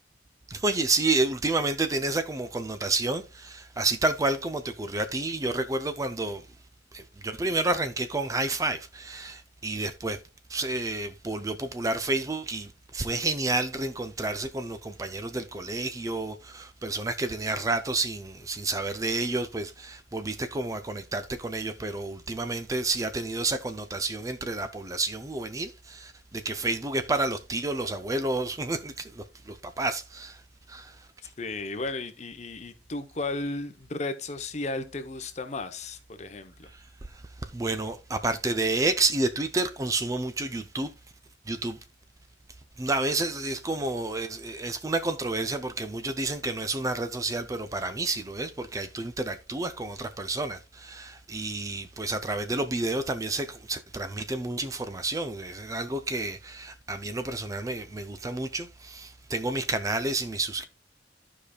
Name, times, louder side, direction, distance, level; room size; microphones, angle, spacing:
voice 1, 0.5-6.4 6.9-10.2 10.5-30.4 30.7-31.1 36.7-40.9 41.5-41.8 42.8-60.6, right 2 dB, 20° right, 0.4 m, -30 dB
voice 2, 31.2-36.7, left 2 dB, 40° left, 0.8 m, -34 dB
14.5 x 5.0 x 2.3 m
head